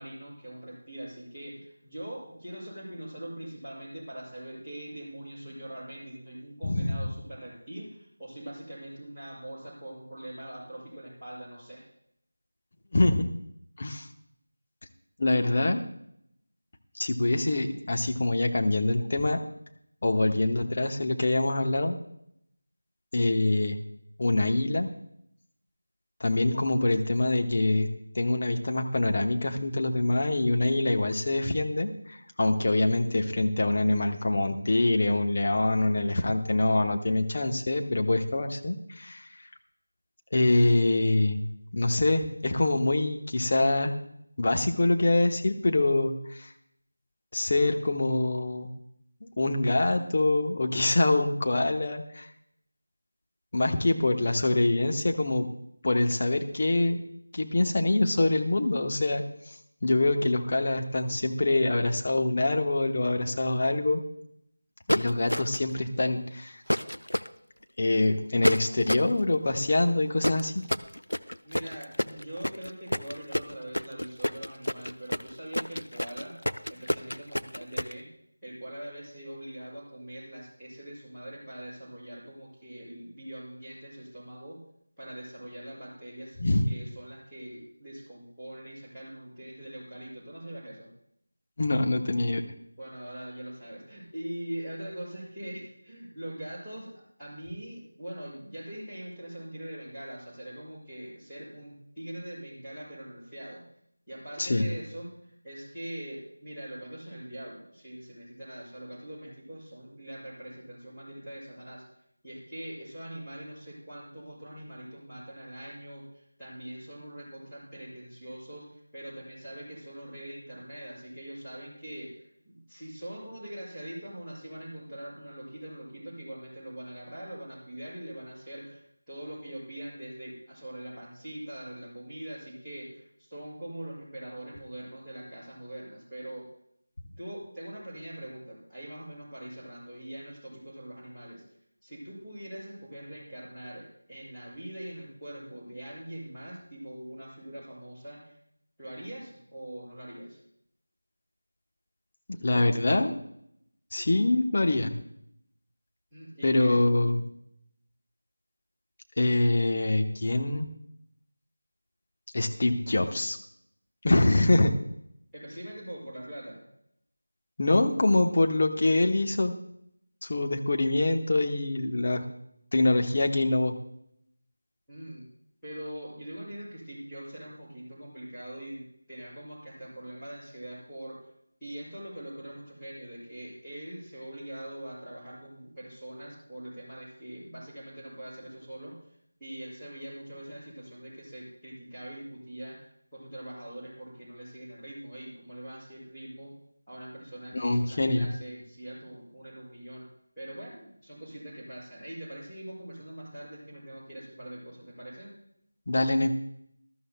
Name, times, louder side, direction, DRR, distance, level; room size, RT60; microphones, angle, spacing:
voice 1, 0.0-11.9 53.7-54.0 71.4-76.3 76.7-78.0 78.4-84.6 85.0-90.9 92.8-103.7 104.1-111.8 112.2-118.7 118.9-136.5 137.2-141.4 141.8-148.3 148.8-150.4 156.1-156.8 165.3-166.7 174.9-175.2 175.6-181.2 181.6-188.9 189.4-196.5 196.9-200.0 200.4-205.3, right 1 dB, ahead, -18 dB, 6.3 m, -42 dB
voice 2, 6.6-7.1 12.9-13.3 13.8-14.1 15.2-15.8 17.0-19.4 20.0-22.0 23.1-23.8 24.2-24.9 26.2-27.9 28.1-39.3 40.3-41.4 41.7-43.9 44.4-46.5 47.3-48.7 49.2-52.3 53.5-55.5 55.8-57.0 57.3-59.2 59.8-64.0 64.9-66.6 67.8-70.6 86.4-86.7 91.6-92.4 104.4-104.7 152.3-153.1 153.9-154.9 156.4-157.2 159.2-160.7 162.3-163.4 164.0-164.8 167.6-169.5 170.2-172.2 172.7-173.7 197.5-198.3 205.9-206.3, left 2 dB, 35° left, 4 dB, 1.0 m, -25 dB
sound 1, 64.9-65.7 66.7-67.3 68.4-69.1 70.2-77.9, equal, 80° left, 0.5 m, -28 dB
19.5 x 13.0 x 2.3 m, 0.73 s
figure-of-eight pair, 170°, 0 cm